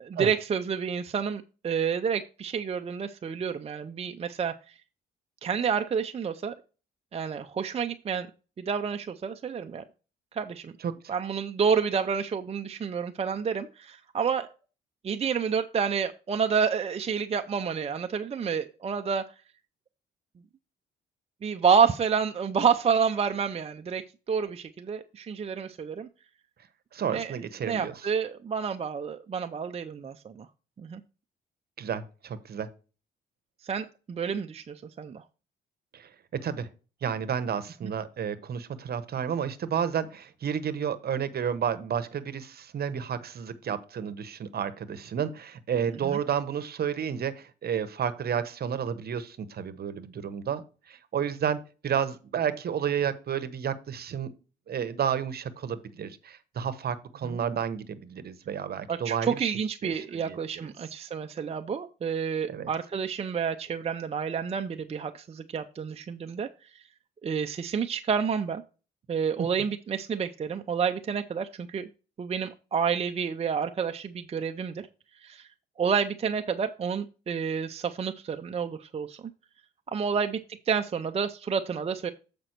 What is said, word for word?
Evet. Direkt sözlü bir insanım. Eee, direkt bir şey gördüğümde söylüyorum yani. Bir mesela kendi arkadaşım da olsa, yani hoşuma gitmeyen bir davranış olsa da söylerim yani. "Kardeşim, Çok ben bunun doğru bir davranış olduğunu düşünmüyorum." falan derim. Ama yedi yirmi dört de hani ona da, eee, şeylik yapmam hani, anlatabildim mi? Ona da bir vaaz falan vaaz falan vermem yani. Direkt doğru bir şekilde düşüncelerimi söylerim. Sonrasında Ne ne geçerim diyorsun. yaptığı bana bağlı. Bana bağlı değil ondan sonra. Hı hı. Güzel, çok güzel. Sen böyle mi düşünüyorsun sen de? E, tabii. Yani ben de Hı hı. aslında, eee, konuşma taraftarıyım ama, işte, bazen yeri geliyor, örnek veriyorum, ba başka birisine bir haksızlık yaptığını düşün arkadaşının. Eee, Hı hı. doğrudan bunu söyleyince, eee, farklı reaksiyonlar alabiliyorsun tabii böyle bir durumda. O yüzden biraz belki olaya yak böyle bir yaklaşım, eee, daha yumuşak olabilir. Daha farklı Hı hı. konulardan girebiliriz veya belki Bak, ç dolaylı çok bir ilginç şekilde bir yaklaşım söyleyebiliriz. açısı mesela bu. Eee, Evet. arkadaşım veya çevremden, ailemden biri bir haksızlık yaptığını düşündüğümde, eee, sesimi çıkarmam ben. Eee, Hı hı. olayın bitmesini beklerim. Olay bitene kadar çünkü bu benim ailevi veya arkadaşlı bir görevimdir. Olay bitene kadar onun, eee, safını tutarım ne olursa olsun. Ama olay bittikten sonra da suratına da söylerim.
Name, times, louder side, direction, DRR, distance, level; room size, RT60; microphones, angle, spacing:
voice 1, 0.0-4.7 5.4-6.5 7.1-8.3 8.6-9.8 10.3-10.7 11.1-14.5 15.0-19.3 21.4-26.1 27.1-27.4 27.6-30.5 30.8-31.0 33.6-35.2 37.8-37.9 46.0-46.2 57.2-57.4 58.9-66.5 67.2-68.6 69.1-71.9 72.2-74.8 75.2-75.5 75.8-79.2 79.9-82.1, right 6 dB, 30° right, 7 dB, 0.5 m, -29 dB
voice 2, 10.8-11.1 26.9-28.0 31.8-32.7 35.9-36.7 37.0-54.3 54.7-59.5 59.8-60.4 60.6-60.7 62.5-62.7 69.4-69.5, right 8 dB, 50° right, 13 dB, 0.9 m, -31 dB
7.7 x 5.1 x 4.4 m, 0.34 s
cardioid pair, 90°, 20 cm